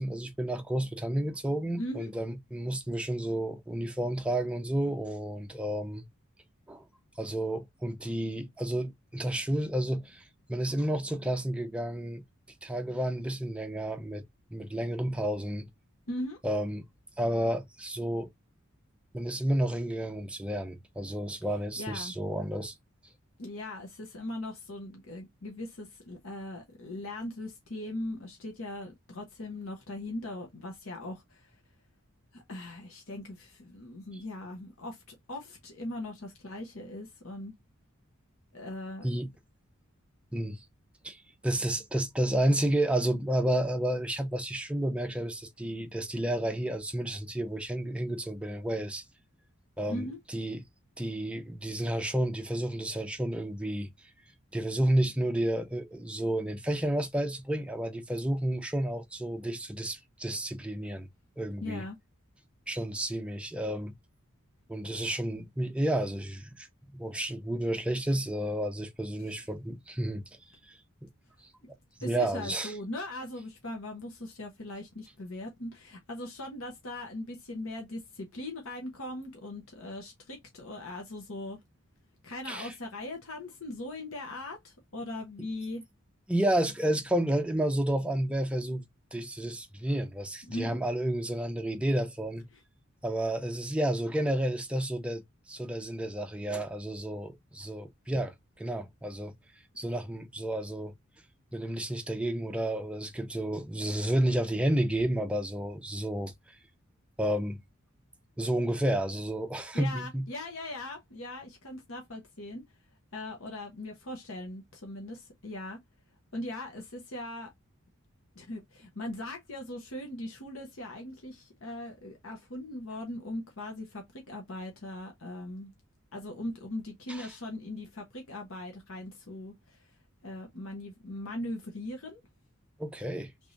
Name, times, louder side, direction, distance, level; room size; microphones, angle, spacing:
voice 1, 0.0-6.0 6.7-6.8 7.2-12.2 12.6-14.2 14.5-15.6 16.4-16.8 17.2-18.3 19.1-22.7 39.0-39.3 40.3-40.6 41.0-49.0 49.8-50.6 51.0-53.9 54.5-61.1 61.4-61.8 62.7-63.9 64.7-66.7 66.9-70.2 70.7-70.8 72.0-72.7 82.5-82.7 86.3-88.8 89.1-92.5 93.0-99.3 99.8-100.9 101.5-106.3 107.2-107.6 108.4-110.2 127.1-127.3 132.8-133.3, right 1 dB, 5° right, 0.5 m, -31 dB
voice 2, 1.8-2.1 16.1-16.4 21.8-22.1 23.4-31.5 32.3-37.5 38.5-39.1 49.9-50.2 61.6-62.0 72.0-81.6 82.2-85.8 90.5-90.8 92.5-92.6 109.7-112.6 113.1-115.8 116.3-117.5 118.3-125.7 126.1-129.9 130.2-132.2, left 1 dB, 70° left, 1.0 m, -40 dB
3.5 x 3.2 x 2.6 m
head